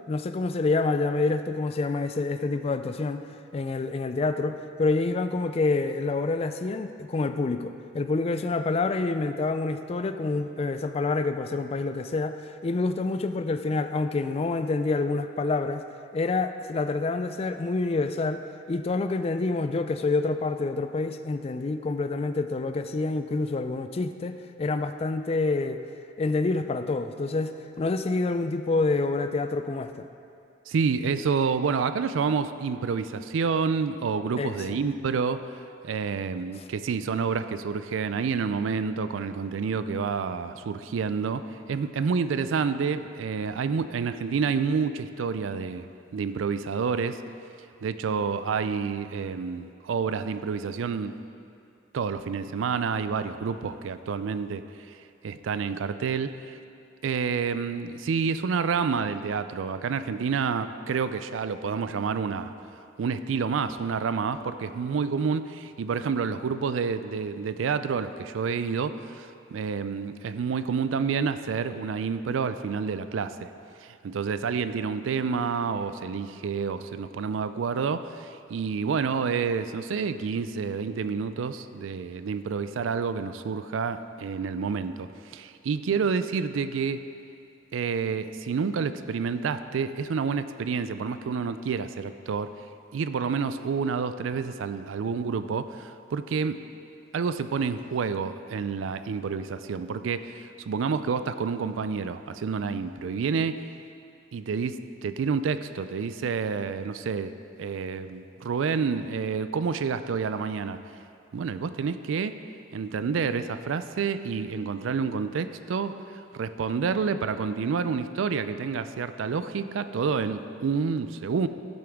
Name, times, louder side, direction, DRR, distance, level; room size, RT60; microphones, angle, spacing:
voice 1, 0.1-3.2 3.5-15.8 16.1-18.4 18.7-25.8 26.2-30.1 34.4-34.8, left 3 dB, 30° left, 9 dB, 0.3 m, -27 dB
voice 2, 30.7-35.5 35.8-45.9 46.1-47.2 47.8-51.2 51.9-54.6 55.2-56.6 57.0-62.5 63.0-73.5 73.8-87.0 87.7-92.5 92.9-96.6 97.1-103.7 104.3-107.3 107.6-110.8 111.3-112.4 112.7-116.0 116.3-121.5, right 5 dB, 85° right, 12 dB, 0.4 m, -29 dB
11.5 x 7.8 x 3.6 m, 2.5 s
head